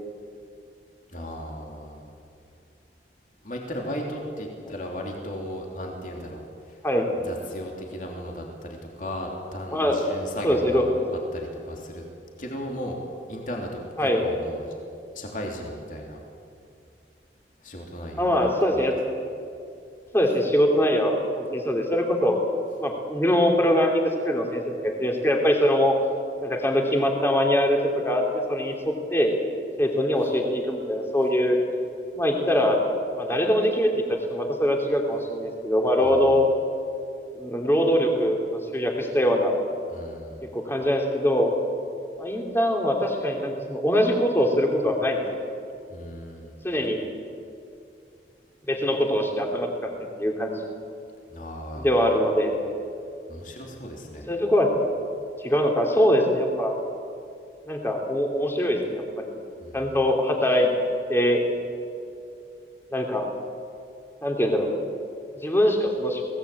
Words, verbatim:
ああ、まあ言ったらバイトって言ったら割と、なんて言うんだろはい。う、雑用的なものだったりとか、単まあ、純作そうですね。業だろったりとかするけども、インターンだと結構はい。もう社会人みたいな仕事内あ、容まあ、そうですね。やつそうですね。仕事内容は本当にそうです。それこそ、まあ、自分もプログラミングスクールの先生とかやってるんですけど、やっぱりそれも、なんかちゃんと決まったマニュアルとかがあって、それに沿って生徒に教えていくみたいな、そういう、まあ言ったら、まあ誰でもできるって言ったらちょっとまたそれは違うかもしれないですけど、まあ労働、うん労働力を集約したような結構感じなんですけど、まあ、インターンは確かになんかその同じことをすることはないので、うん。常に別のことをして頭使ってっていう感じではあるので、ああ、面白そうですね。そういうところは違うのか。そうですね。やっぱ、なんかお面白いですね。やっぱり。ちゃんと働いて、なんか、なんて言うんだろう。自分しかその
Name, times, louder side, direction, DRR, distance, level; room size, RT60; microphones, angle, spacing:
voice 1, 1.1-2.1 3.4-6.4 6.7-6.8 7.2-11.0 11.3-12.0 12.4-13.0 13.3-14.7 15.1-16.2 17.6-18.8 36.0-36.3 39.9-40.4 45.9-46.5 51.3-52.3 53.3-54.3 59.6-59.9, equal, 45° left, 0 dB, 3.2 m, -36 dB
voice 2, 10.4-10.8 14.0-14.2 18.2-18.9 20.1-22.4 22.8-26.0 26.4-28.2 28.5-29.3 29.8-31.6 32.1-32.8 33.1-36.5 37.3-39.6 40.5-41.5 42.2-45.3 46.6-47.0 48.7-49.9 50.2-50.6 51.8-52.5 54.3-54.7 55.4-56.7 57.7-59.4 59.7-60.7 61.1-61.4 62.9-63.3 64.2-64.7 65.4-66.2, equal, 15° left, 1 dB, 3.0 m, -23 dB
23.5 x 18.0 x 8.6 m, 2.5 s
head